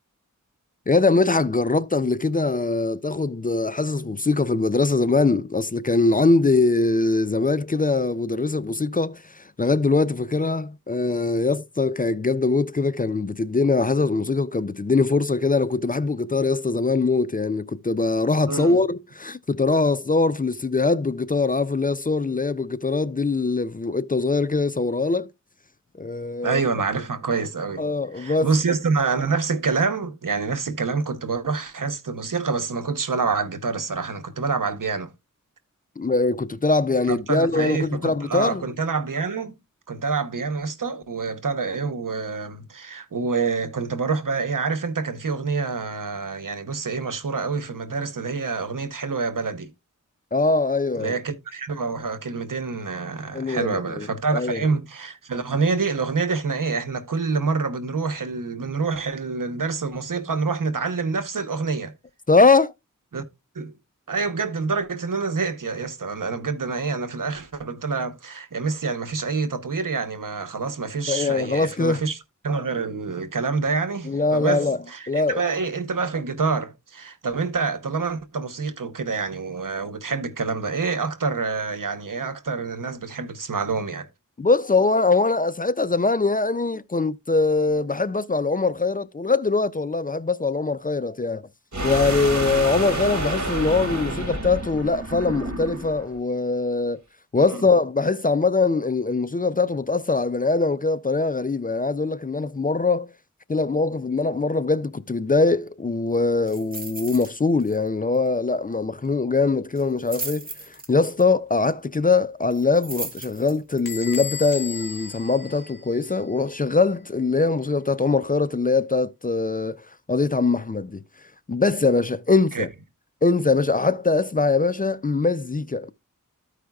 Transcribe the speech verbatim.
يا ده مدحت، جربت قبل كده تاخد حصص موسيقى في المدرسة زمان؟ أصل كان عندي زمان كده مدرسة موسيقى لغاية دلوقتي فاكرها. آه، يا اسطى كانت جامدة موت كده، كانت بتدينا حصص موسيقى وكانت بتديني فرصة كده. أنا كنت بحب الجيتار يا اسطى زمان موت، يعني كنت بروح امم أتصور. كنت أروح أتصور في الاستديوهات بالجيتار، عارف اللي هي الصور اللي هي بالجيتارات دي اللي في- أنت صغير كده يصورها لك. آه. ايوه، انا عارفها كويس قوي. آه بس. بص يا اسطى، انا انا نفس الكلام، يعني نفس الكلام، كنت بروح حصه الموسيقى بس ما كنتش بلعب على الجيتار الصراحه، انا كنت بلعب على البيانو. كنت بتلعب يعني فبتاع ده بيانو يعني، ما فايه كنتش بتلعب فكنت اه جيتار؟ كنت العب بيانو. كنت العب بيانو يا اسطى، وبتاع ده ايه و... وكنت بروح بقى ايه، عارف انت كان في اغنيه، يعني بص ايه مشهوره قوي في المدارس، اللي هي اغنيه حلوه يا بلدي، اه اللي هي ايوه. كلمة حلوة وكلمتين آه، حلو يا حلوة بقى، بلد، فبتاع ده ايوه. فايه. في الأغنية دي الأغنية دي احنا ايه، احنا كل مرة بنروح ال... بنروح الدرس الموسيقى نروح نتعلم نفس الأغنية. صح. ايوه بجد، لدرجة ان انا زهقت يا يا اسطى، انا أنا بجد انا ايه، انا في الاخر قلت لها يا ميسي، يعني ما فيش اي تطوير، يعني ما خلاص ما فيش يعني خلاص احنا ما كده. فيش هنا غير الكلام ده يعني. لا لا فبس. لا انت لا. بقى ايه، انت بقى في الجيتار. طب انت طالما انت موسيقي وكده يعني و- وبتحب الكلام ده، ايه اكتر آه، يعني ايه اكتر الناس بتحب تسمع لهم يعني؟ بص، هو هو انا ساعتها زمان يعني كنت آه، بحب اسمع لعمر خيرت، ولغايه دلوقتي والله بحب اسمع لعمر خيرت يعني. يعني عمر خيرت بحس ان هو الموسيقى بتاعته لا فعلا مختلفه و مم. واسطى بحس عامة ال- الموسيقى بتاعته بتأثر على البني آدم وكده بطريقة غريبة. يعني عايز أقول لك إن أنا في مرة أحكي لك موقف، إن أنا في مرة بجد كنت متضايق و... ومفصول، يعني اللي هو لا م- مخنوق جامد كده ومش عارف إيه. يا اسطى قعدت كده على اللاب ورحت شغلت ال- اللاب بتاع السماعات بتاعته كويسه، ورحت شغلت اللي هي الموسيقى بتاعت عمر خيرت اللي هي بتاعت آه، قضيه عم احمد دي. بس يا باشا انسى. اوكي. انسى يا باشا، حتى اسمع يا باشا مزيكا.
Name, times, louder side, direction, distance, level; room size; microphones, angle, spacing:
voice 1, 0.9-25.3 26.0-26.6 27.8-28.5 36.0-38.6 50.3-51.1 53.3-54.1 54.3-54.6 62.3-62.7 71.1-72.0 74.0-74.8 75.1-75.4 84.4-91.4 91.8-97.0 97.3-103.1 103.5-119.8 120.1-121.0 121.5-122.7 123.2-125.9, left 3 dB, 25° left, 0.4 m, -22 dB
voice 2, 18.5-18.8 26.4-27.8 28.1-35.1 37.1-39.6 39.9-49.7 51.0-61.9 63.1-63.2 63.5-63.7 64.1-72.2 72.4-84.1 97.6-97.7 122.5-122.7, right 4 dB, 80° right, 1.0 m, -27 dB
sound 1, 91.7-96.0, right 2 dB, 60° right, 2.0 m, -28 dB
sound 2, 106.5-107.3 107.6-107.9 108.1-108.2 109.8-111.2 112.5-113.8 114.3-114.4, right 2 dB, 25° right, 2.2 m, -35 dB
Bell / Squeak, 113.9-116.4, left 8 dB, 80° left, 0.7 m, -35 dB
14.0 x 4.9 x 2.3 m
wide cardioid pair, 50°, 32 cm